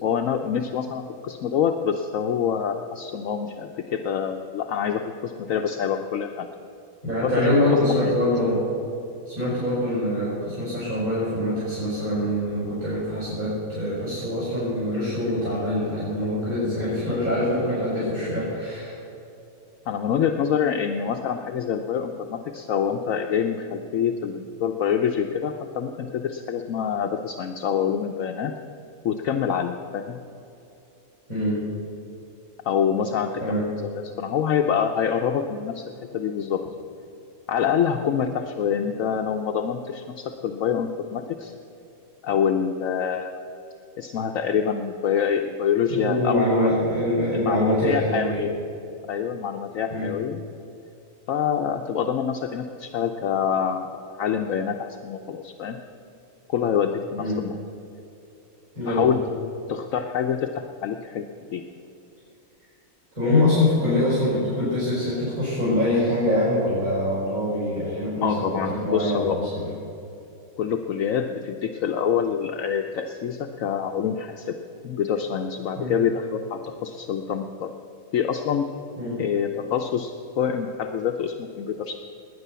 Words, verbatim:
هو أنا مشي مثلًا في القسم دوّة، بس هو حَس إن هو مش قد كده، لأ أنا عايز آخُد قسم تاني بس هيبقى في كُلّية تانية، يعني ففي تقريبا برضه قسم سمعت جديد. برضه سمعت برضه إن قسم مثلًا شبه Bioinformatics مثلًا والتاني في حاسبات، بس هو أصلًا ما لوش شغل تعبان يعني هو كده إزاي؟ فمش عارف ممكن حد يخشها. أنا من وجهة نظري إن مثلًا حاجة زي الBioinformatics هو أنت جاي من خلفية اللي بتوع البيولوجي وكده، فأنت ممكن تدرس حاجة اسمها data science أو علوم البيانات وتكمّل عليه، فاهم؟ إمم. أو مثلًا تكمّل في تمام. الذكاء الاصطناعي، هو هيبقى هيقرّبك من نفس الحتّة دي بالضبط. على الأقل هتكون مرتاح شوية، أنت لو ما ضمنتش نفسك في الBioinformatics أو ال اسمها تقريبًا بي بيولوجيا علوم أو المعلومات ال المعلوماتية المعلوماتية. الحيوية، أيوه المعلوماتية إمم. الحيوية، فتبقى ضامن نفسك إن أنت تشتغل كعالم بيانات أحسن وخلاص، فاهم؟ كله هيوديك في نفس إمم. النقطة. فحاول ت تختار حاجة تفتح عليك حاجات كتير. طب هم أصلًا في الكلية أصلًا بيدوك البيزكس اللي أنت تخشه لأي حاجة يعني والّا والّا هو بيقيّمك آه مثلًا على طبعًا، تراك بُص معين هو بس كده؟ كل الكليات بتدّيك في الأول آآ تأسيسك كعلوم حاسب computer science وبعد كده إمم. بيدخّلوك على التخصص اللي أنت مختاره. في أصلًا إمم. آآ تخصص قائم بحد ذاته اسمه computer science.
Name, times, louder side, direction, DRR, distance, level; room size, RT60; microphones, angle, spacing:
voice 1, 0.0-6.5 7.2-8.1 19.9-28.5 29.0-30.2 32.6-33.9 34.2-36.6 37.5-41.5 42.2-43.4 44.0-46.7 47.3-48.5 49.1-50.4 51.3-55.8 56.5-57.6 58.9-59.2 59.7-61.6 68.2-69.4 70.6-74.6 74.8-77.7 78.1-78.7 79.2-82.0, left 7 dB, 70° left, 4 dB, 1.1 m, -26 dB
voice 2, 7.0-8.6 9.3-19.0 31.3-31.6 33.4-33.6 45.9-48.4 49.9-50.1 57.2-57.4 58.8-59.1 63.2-69.5 75.8-75.9 79.0-79.2, left 1 dB, 90° right, -9 dB, 5.5 m, -24 dB
19.0 x 10.0 x 6.9 m, 2.8 s
omnidirectional pair, 1.5 m